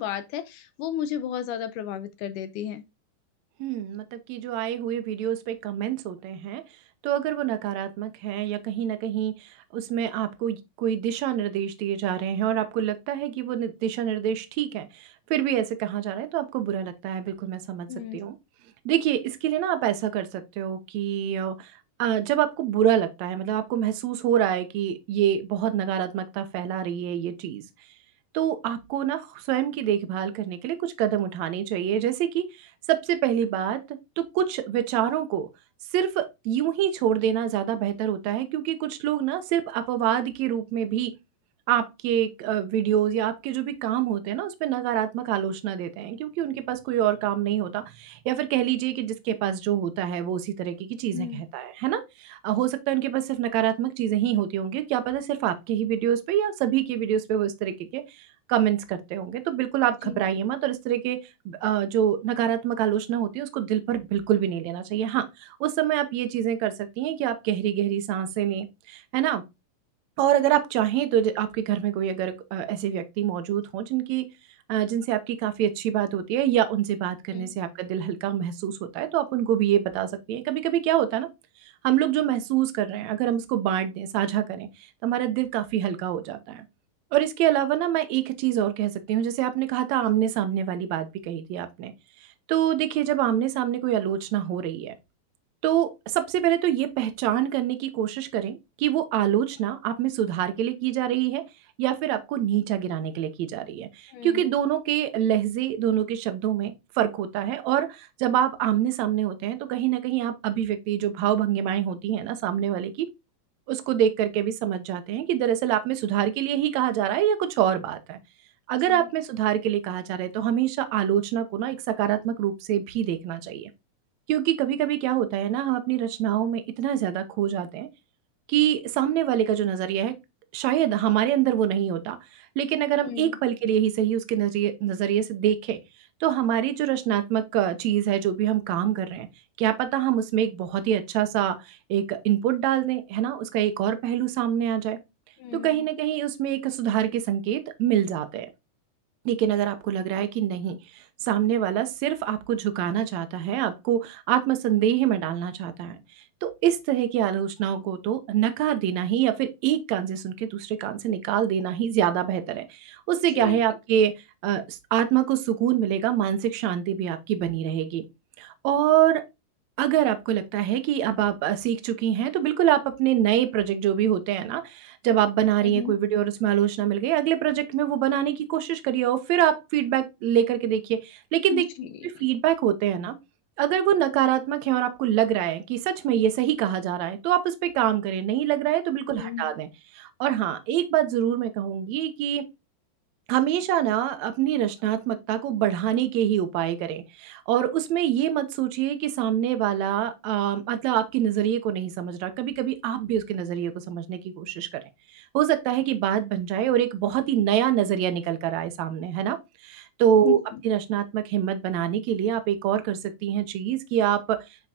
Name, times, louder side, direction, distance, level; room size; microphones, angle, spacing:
voice 1, 0.0-2.8 17.9-18.2 51.1-51.4 60.0-60.2 77.3-77.5 104.1-104.6 118.9-119.1 133.0-133.4 145.4-145.9 163.3-163.6 175.6-175.9 181.5-181.9 189.1-189.5 210.2-210.6, left 9 dB, 75° left, 2.0 m, -33 dB
voice 2, 3.6-6.6 7.0-17.9 18.1-18.3 18.9-21.7 22.0-27.7 28.3-35.5 35.9-41.1 41.7-61.2 61.5-69.4 70.2-74.3 74.7-81.3 81.8-84.7 85.0-86.7 87.1-91.9 92.5-94.9 95.6-101.4 101.8-113.1 113.7-118.2 118.7-123.7 124.3-127.9 128.5-130.1 130.5-135.8 136.2-139.3 139.6-145.0 145.5-148.5 149.3-156.0 156.4-164.1 164.4-168.0 168.4-169.3 169.8-181.7 182.2-183.2 183.6-189.7 189.9-192.4 193.3-204.8 205.1-209.4 209.6-210.4 210.6-214.4, right 11 dB, 70° right, 1.8 m, -25 dB
9.5 x 3.6 x 2.8 m
omnidirectional pair, 4.1 m